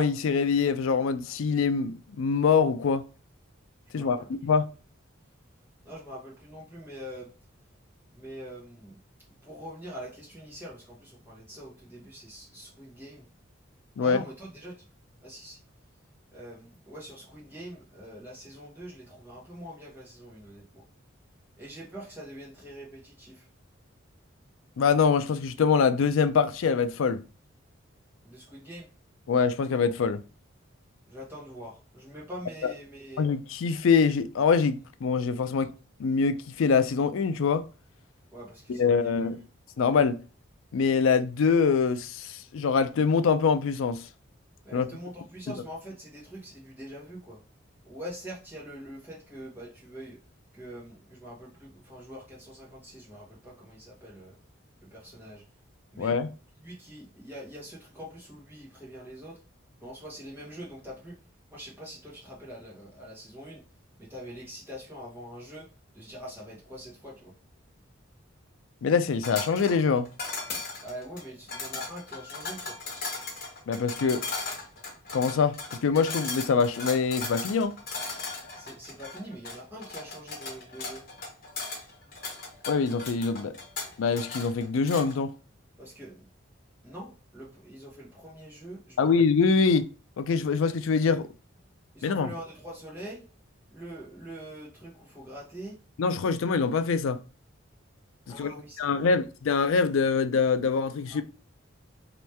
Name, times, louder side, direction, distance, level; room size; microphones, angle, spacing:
voice 1, 0.0-3.0 3.9-4.7 14.0-14.2 24.8-27.2 29.3-30.2 32.6-32.7 33.2-35.7 36.0-37.6 38.7-39.4 39.8-40.2 40.7-44.0 44.7-44.9 56.0-56.3 68.8-70.1 73.7-74.2 75.1-75.6 75.8-77.8 82.7-83.5 84.0-85.3 89.0-89.9 90.2-91.3 92.0-92.3 96.0-97.2 98.4-101.2, left 5 dB, 75° left, 0.4 m, -24 dB
voice 2, 3.9-4.3 5.8-7.3 8.1-9.0 9.4-13.3 14.0-14.8 15.2-15.6 16.3-20.8 21.6-23.5 28.2-28.9 31.1-33.3 38.3-39.1 44.6-47.4 47.8-50.2 50.5-54.4 54.8-55.4 55.9-56.1 56.6-59.4 59.8-61.2 61.5-63.6 64.0-65.7 65.9-67.3 70.8-72.8 78.5-81.0 85.8-86.3 86.8-89.2 91.9-93.2 93.7-95.8 98.2-99.2 101.0-101.2, equal, 10° right, 1.4 m, -44 dB
sound 1, 69.2-85.2, left 3 dB, 45° left, 1.2 m, -37 dB
3.1 x 3.0 x 3.3 m
head